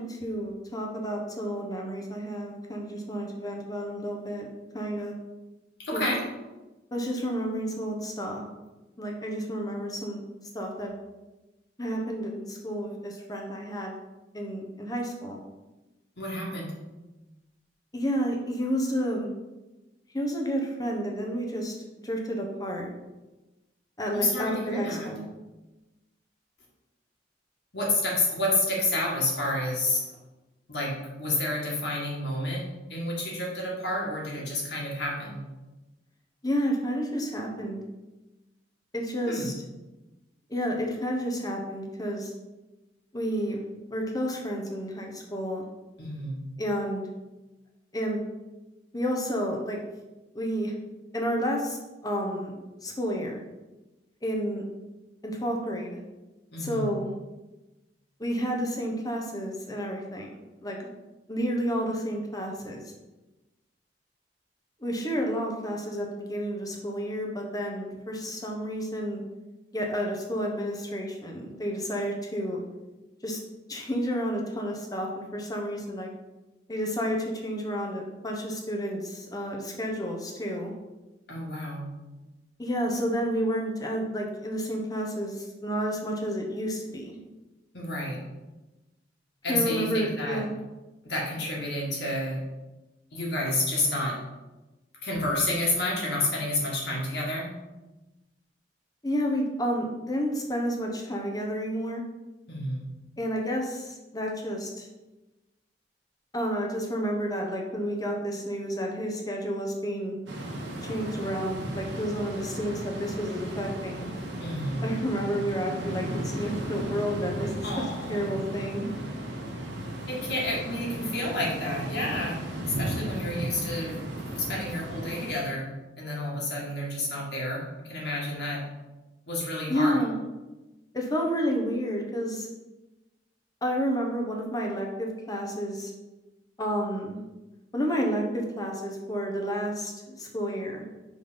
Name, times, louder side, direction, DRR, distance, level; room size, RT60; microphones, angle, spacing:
voice 1, 0.0-4.5 4.7-5.1 5.9-6.0 6.9-8.4 9.0-10.2 10.5-10.9 11.8-14.0 14.3-15.4 17.9-19.3 20.1-21.8 22.0-22.9 24.0-25.2 36.4-37.8 38.9-39.5 40.5-42.3 43.1-43.6 43.9-45.6 46.6-47.0 47.9-48.2 48.9-49.8 50.3-50.7 51.1-52.5 52.8-53.4 54.2-54.6 55.2-56.0 56.6-57.1 58.2-60.3 60.6-60.8 61.3-62.8 64.8-69.2 69.7-72.6 73.2-73.4 73.7-76.1 76.7-80.7 82.6-87.2 89.5-90.5 99.0-102.0 103.2-104.9 106.3-110.1 110.8-114.1 114.8-117.5 118.1-118.9 129.7-130.2 130.9-132.5 133.6-135.9 136.6-137.2 137.7-140.8, equal, 20° left, 0 dB, 0.9 m, -30 dB
voice 2, 5.8-6.2 16.2-16.7 24.1-25.1 27.7-30.0 30.7-30.9 31.2-32.6 32.9-35.4 39.3-39.5 46.0-46.3 56.5-56.9 81.3-81.8 87.7-88.2 89.4-90.4 91.0-92.4 93.1-94.2 95.0-97.5 102.5-102.8 114.4-114.8 117.6-118.2 120.1-124.0 124.4-125.7 126.0-128.6 129.3-130.0, left 1 dB, 65° left, -4 dB, 1.7 m, -30 dB
sound 1, 110.3-125.3, right 1 dB, 75° right, 1.3 m, -35 dB
5.5 x 3.9 x 5.1 m, 1.1 s
head